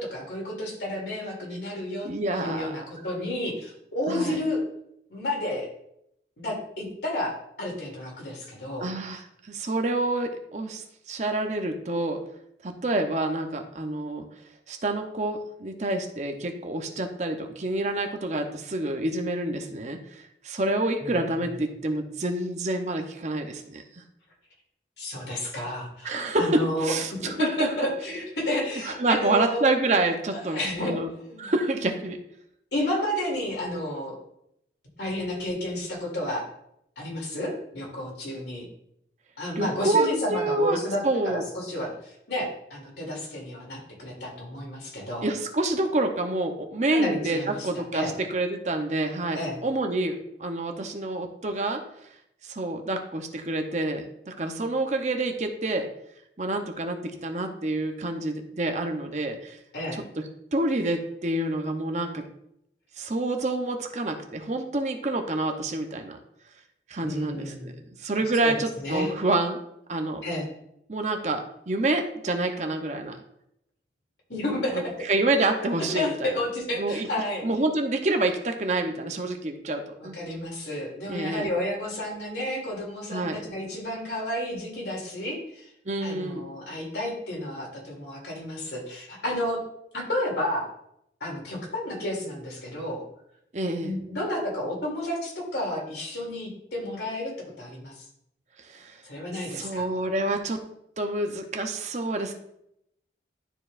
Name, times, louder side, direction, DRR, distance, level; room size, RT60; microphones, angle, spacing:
voice 1, 0.0-4.6 5.1-5.7 6.4-8.9 21.0-21.5 25.0-29.6 30.3-31.5 32.7-34.2 35.0-36.4 37.0-38.7 39.4-45.3 46.9-48.1 49.3-49.6 59.7-60.0 67.0-67.7 68.4-69.1 70.2-70.5 74.3-74.9 75.8-77.4 80.1-85.7 86.0-89.6 89.9-90.7 91.2-93.1 93.8-98.0 99.0-99.9, left 1 dB, 75° left, -2 dB, 2.7 m, -31 dB
voice 2, 2.0-2.8 4.1-4.4 8.8-12.2 12.6-14.2 14.7-24.0 26.0-27.5 28.9-31.1 31.4-32.2 39.6-40.8 41.0-41.4 45.2-51.8 52.4-55.9 56.4-59.6 59.9-60.0 60.5-62.2 63.0-66.2 66.9-67.7 68.0-69.6 69.9-70.2 70.9-73.2 74.7-76.3 76.8-77.1 77.4-80.2 81.1-81.5 83.1-83.4 85.9-86.4 93.5-93.9 98.6-99.0 99.5-100.6 101.0-102.3, right 2 dB, 40° right, 4 dB, 0.7 m, -28 dB
12.0 x 4.6 x 2.5 m, 0.76 s
head